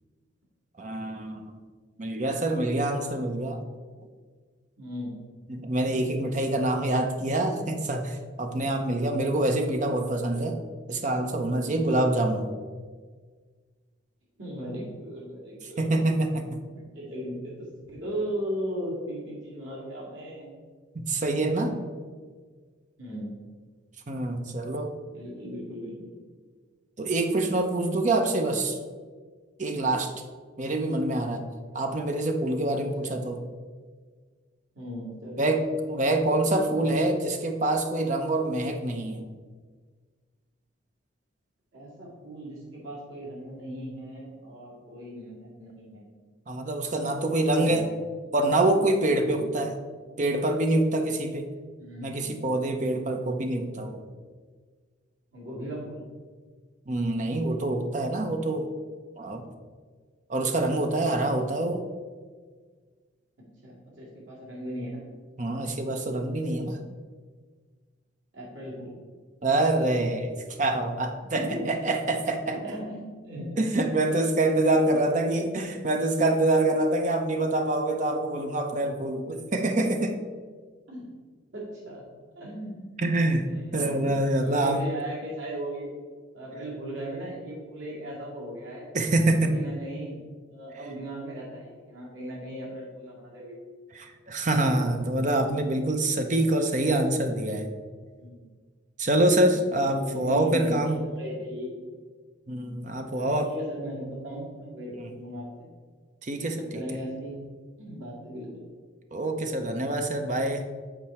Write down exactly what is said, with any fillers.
आ, मिल गया सर, मिल गया, आंसर मिल गया। हम्म। मैंने एक एक मिठाई का नाम याद किया सर, अपने आप मिल गया। मेरे को वैसे मीठा बहुत पसंद है। इसका आंसर होना चाहिए gulab jamun. Very good, very good. खट्टे जगन के तो दो तीखी चीज बना दिया आपने। सही है ना? हम्म। हाँ चलो। बिल्कुल बिल्कुल बिल्कुल। तो एक प्रश्न और पूछ दूं क्या आपसे बस? एक लास्ट, मेरे भी मन में आ रहा है। आपने मेरे से फूल के बारे में पूछा तो हम्म, चलो। वह वह कौन सा फूल है जिसके पास कोई रंग और महक नहीं है? ऐसा फूल जिसके पास कोई रंग नहीं है और कोई महक नहीं है। हाँ, मतलब उसका ना तो कोई रंग है और ना वो कोई पेड़ पे उगता है। पेड़ पर भी नहीं उगता किसी पे, ना किसी हम्म, पौधे पेड़ पर को भी नहीं उगता वो। गोभी का फूल। हम्म, नहीं, वो तो उगता है ना वो तो। आ, और उसका रंग होता है, हरा होता है वो। अच्छा अच्छा, इसके पास रंग भी नहीं है ना। हाँ, इसके पास तो रंग भी नहीं है ना। अप्रैल फूल। अरे, क्या बात है मैं तो इसका इंतजार कर रहा था कि मैं तो इसका इंतजार कर रहा था कि आप नहीं बता पाओगे तो आपको बोलूंगा अप्रैल फूल अच्छा। नहीं नहीं, मतलब मुझे भी आप आया कि शायद वो भी अप्रैल फूल का भी ना, ये फूल एक ऐसा वो हो गया है कि कहीं ना कहीं अ, अब दिमाग में रहता है कि हाँ कहीं ना कहीं अप्रैल फूल ना बना दे कोई। हाँ, तो मतलब आपने बिल्कुल सटीक और सही आंसर दिया है। चलो सर, आप आओ मेरी फिर मन काम। में आ रही थी। हम्म, आप आओ ठीक है आप। सर, मैं निकलता हूँ, मैं वेट हम्म, करूंगा आपसे। ठीक है सर, ठीक करेंगे है। ऐसे ही बात फिर, बिल्कुल। ओके सर, धन्यवाद सर, बाय।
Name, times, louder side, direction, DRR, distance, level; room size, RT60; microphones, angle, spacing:
voice 1, 0.8-1.5 2.0-3.6 5.5-10.6 10.9-12.5 15.8-16.6 20.9-21.7 24.1-24.9 27.0-28.8 29.6-30.1 30.6-31.4 31.7-33.4 35.4-35.6 35.9-39.3 46.5-47.9 48.3-49.8 50.2-51.5 52.0-54.0 56.9-58.7 59.2-59.4 60.3-61.8 65.4-66.8 69.4-70.3 70.6-72.6 73.6-80.2 83.0-84.8 88.9-89.6 93.9-97.7 99.0-101.0 102.5-103.5 105.0-105.1 106.2-106.8 109.1-110.6, right 2 dB, 40° right, 5 dB, 0.6 m, -26 dB
voice 2, 4.8-5.2 5.9-6.5 11.7-12.0 14.4-15.9 16.7-17.5 17.9-20.5 21.5-21.7 23.0-23.3 25.1-26.1 32.7-33.2 34.7-35.5 41.7-46.0 47.4-47.9 49.2-49.5 51.8-52.4 55.3-56.1 63.4-65.0 66.4-66.6 68.3-69.0 71.3-71.7 72.5-73.5 74.9-75.5 80.9-81.1 81.5-82.1 82.4-83.0 83.4-85.9 86.3-88.9 89.3-90.2 90.5-93.6 98.2-98.5 99.7-101.8 102.8-105.7 106.6-107.5 107.8-108.6, equal, 85° right, -5 dB, 2.2 m, -37 dB
8.0 x 4.5 x 4.3 m, 1.6 s
head